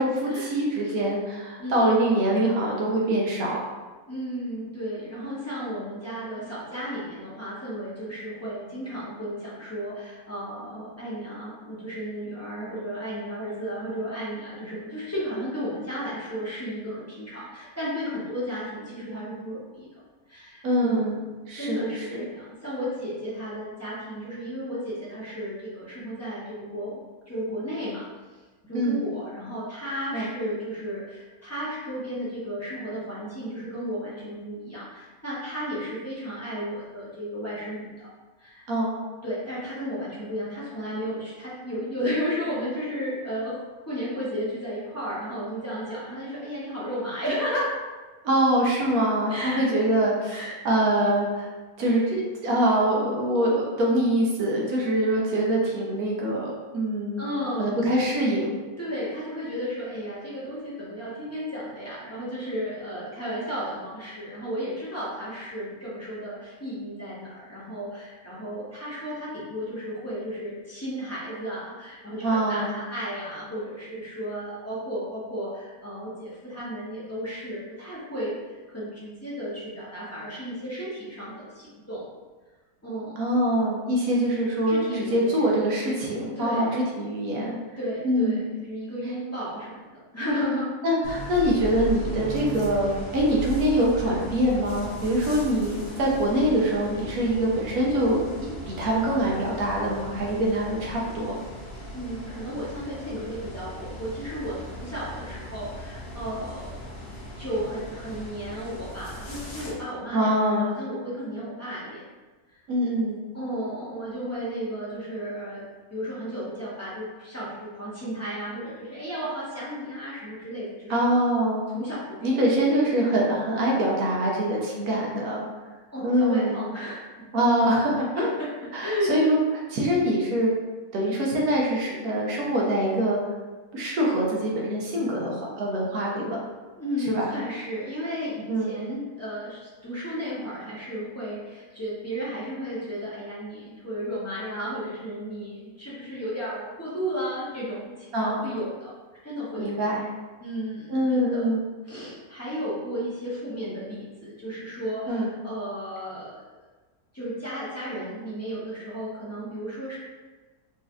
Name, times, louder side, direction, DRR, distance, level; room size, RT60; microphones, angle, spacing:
voice 1, 0.0-3.6 20.6-21.2 21.5-21.9 28.7-29.0 30.1-30.3 38.7-39.0 48.2-51.5 51.8-57.2 57.6-58.6 72.2-72.7 83.2-84.8 85.1-87.5 88.0-88.4 90.8-101.4 110.1-110.7 112.7-113.2 120.9-121.6 122.2-125.4 126.0-126.6 127.3-128.3 128.7-129.4 129.7-130.5 130.9-133.2 133.7-136.4 137.1-137.3 138.5-138.7 148.1-148.4 149.6-150.0 150.9-151.6 155.1-155.3, right 1 dB, 80° right, -3 dB, 1.3 m, -24 dB
voice 2, 1.6-2.0 4.1-19.9 20.3-27.0 27.3-28.1 28.6-38.1 38.4-38.7 39.2-47.7 49.3-49.6 50.3-50.6 57.2-58.0 58.8-82.1 82.8-83.3 84.7-85.5 86.4-86.8 87.8-90.7 91.4-91.5 101.9-106.8 107.4-112.0 112.5-112.6 113.3-121.0 121.7-122.3 125.9-127.0 127.3-127.4 128.0-128.5 128.8-129.1 136.7-148.9 149.2-149.8 150.4-151.5 151.9-156.4 157.1-160.0, equal, 15° left, -9 dB, 0.7 m, -33 dB
sound 1, 91.0-109.7, equal, 50° left, 0.9 m, -38 dB
3.9 x 3.0 x 2.5 m, 1.3 s
omnidirectional pair, 1.6 m